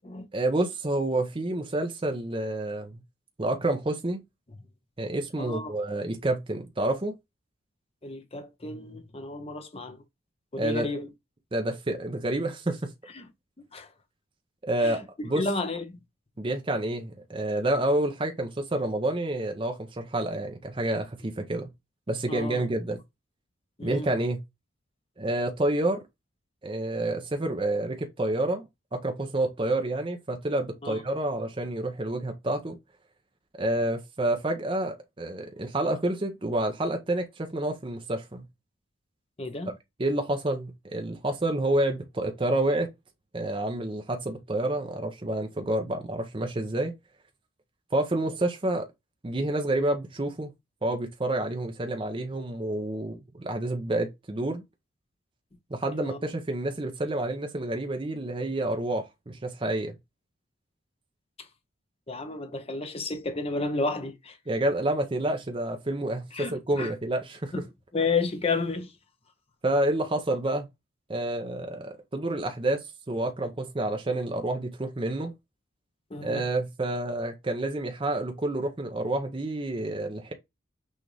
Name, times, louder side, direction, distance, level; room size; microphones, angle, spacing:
voice 1, 0.3-3.0 3.4-4.2 5.0-7.1 10.6-10.9 11.5-12.9 14.6-15.5 16.4-21.7 22.1-23.0 23.8-24.4 25.2-26.0 26.6-28.6 28.9-32.8 33.6-38.4 40.0-42.9 43.3-46.9 47.9-48.9 49.2-50.5 50.8-54.6 55.7-59.9 64.5-67.5 69.6-70.7 71.1-75.3 76.2-80.3, right 1 dB, 25° right, 0.6 m, -29 dB
voice 2, 5.4-5.7 8.0-10.0 10.5-11.1 13.2-13.3 13.7-13.9 14.8-16.0 22.3-22.7 23.8-24.1 30.8-31.0 39.4-39.7 55.9-56.2 62.1-64.4 66.3-66.9 67.5-67.6 67.9-68.9 76.1-76.5, left 3 dB, 30° left, 0.7 m, -32 dB
6.2 x 2.4 x 3.3 m
head